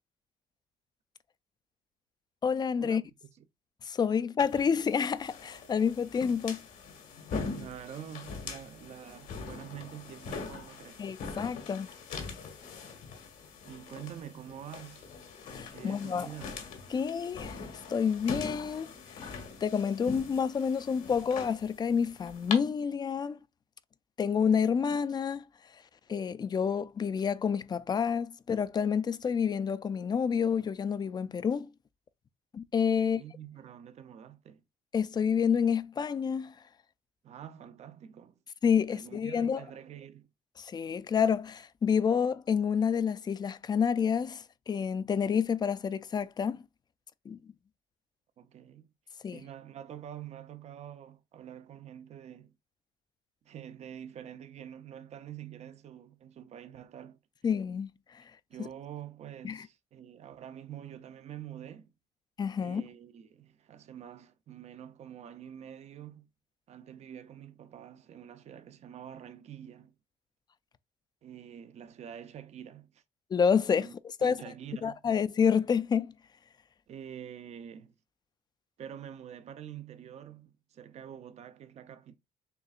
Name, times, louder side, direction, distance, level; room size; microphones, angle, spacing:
voice 1, 2.4-3.0 3.8-6.7 11.0-11.9 15.5-16.3 16.9-18.9 19.2-23.4 24.2-25.4 25.7-25.8 26.1-31.7 32.5-33.2 34.9-36.5 38.6-39.6 40.6-46.6 47.3-47.4 49.2-49.4 57.4-58.2 58.6-58.7 59.4-59.7 62.4-62.8 73.3-73.9 74.2-74.4 74.8-76.1, left 7 dB, 30° left, 0.4 m, -29 dB
sound 1, 4.4-22.6, left 4 dB, 75° left, 1.4 m, -42 dB
voice 2, 7.5-11.0 13.6-15.1 15.7-16.6 33.0-34.6 37.2-38.4 38.9-40.3 48.4-48.9 49.3-52.5 53.4-57.2 58.5-61.9 62.6-66.3 66.7-69.9 71.2-73.0 73.7-73.9 74.2-75.0 76.9-77.9 78.8-82.1, right 9 dB, 55° right, 0.6 m, -46 dB
6.7 x 2.3 x 2.4 m
cardioid pair, 95°, 14 cm